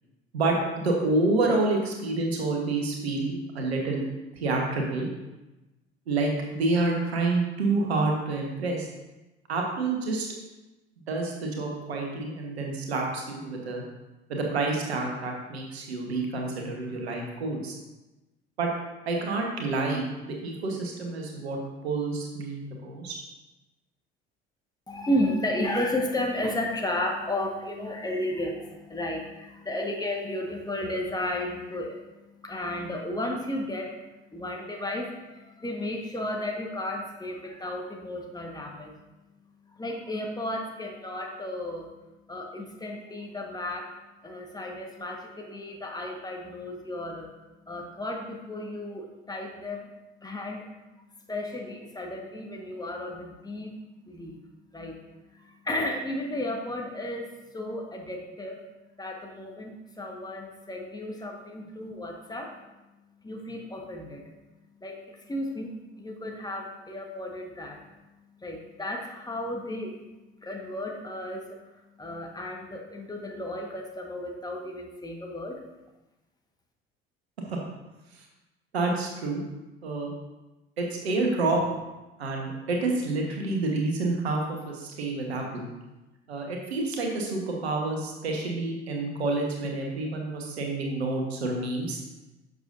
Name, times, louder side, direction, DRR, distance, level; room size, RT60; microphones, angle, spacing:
voice 1, 0.3-4.0 4.3-5.1 6.1-8.9 9.5-10.3 11.1-13.8 14.3-17.7 18.6-18.7 19.0-23.2 77.5-77.6 78.2-78.3 78.7-79.4 79.8-80.1 80.8-81.8 82.2-85.7 86.3-92.0, right 3 dB, 75° right, 1 dB, 1.4 m, -28 dB
voice 2, 24.9-32.1 32.4-34.0 34.3-38.9 39.7-41.9 42.3-43.9 44.2-47.3 47.7-49.9 50.2-50.7 51.3-53.7 54.1-54.4 54.7-55.0 55.3-58.6 59.0-62.5 63.2-64.3 64.8-67.8 68.4-70.0 70.4-75.6, left 1 dB, 10° left, 1 dB, 1.4 m, -33 dB
11.0 x 6.6 x 2.7 m, 1.1 s
figure-of-eight pair, 55°, 32 cm